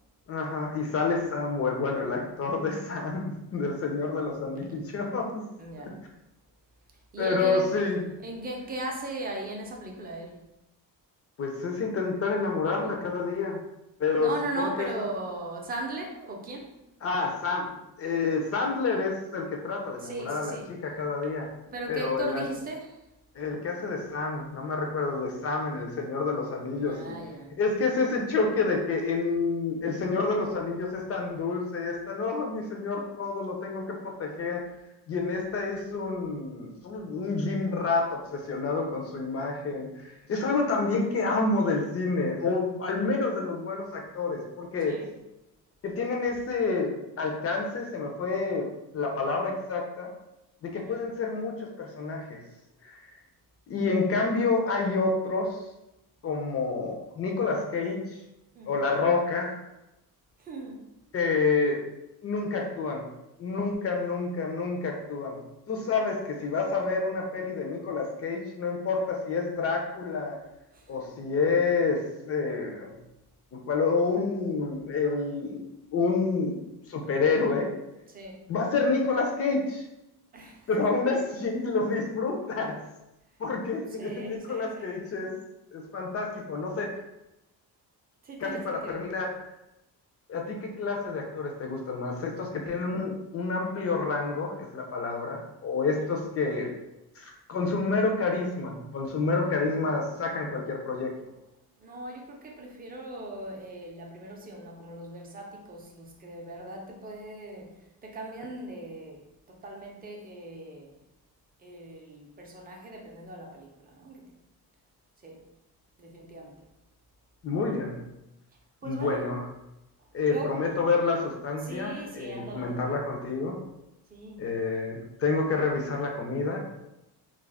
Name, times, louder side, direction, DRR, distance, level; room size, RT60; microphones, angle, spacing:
voice 1, 0.3-5.4 7.2-8.0 11.4-13.6 14.0-14.3 14.6-15.1 17.0-17.7 18.0-20.6 20.8-21.5 21.9-22.4 23.3-27.2 27.6-34.6 35.1-44.9 45.8-48.7 48.9-50.1 50.6-52.4 52.8-53.1 53.7-55.6 56.2-58.2 58.7-59.6 61.1-61.8 62.2-63.1 63.4-65.4 65.7-70.4 70.9-73.0 73.5-76.6 76.9-77.8 78.5-79.8 80.7-82.8 83.4-85.3 85.7-86.9 88.4-89.3 90.3-96.7 97.2-101.1 117.4-118.0 118.8-119.5 120.1-123.6 124.4-126.6, left 4 dB, 40° left, 1 dB, 0.4 m, -28 dB
voice 2, 5.6-6.0 7.1-7.9 8.2-10.4 14.2-16.7 20.0-20.7 21.7-23.0 26.7-27.5 44.9-45.2 50.7-51.1 58.5-58.9 60.4-60.9 70.7-71.2 78.1-78.5 80.3-80.8 83.9-84.9 88.2-89.1 95.8-96.1 99.3-99.7 101.8-111.0 111.6-114.3 115.2-115.4 116.0-116.6 118.8-119.2 120.0-120.6 121.6-122.8 124.1-124.5, right 2 dB, 25° right, 0 dB, 0.4 m, -39 dB
2.3 x 2.1 x 3.3 m, 0.91 s
cardioid pair, 135°, 39 cm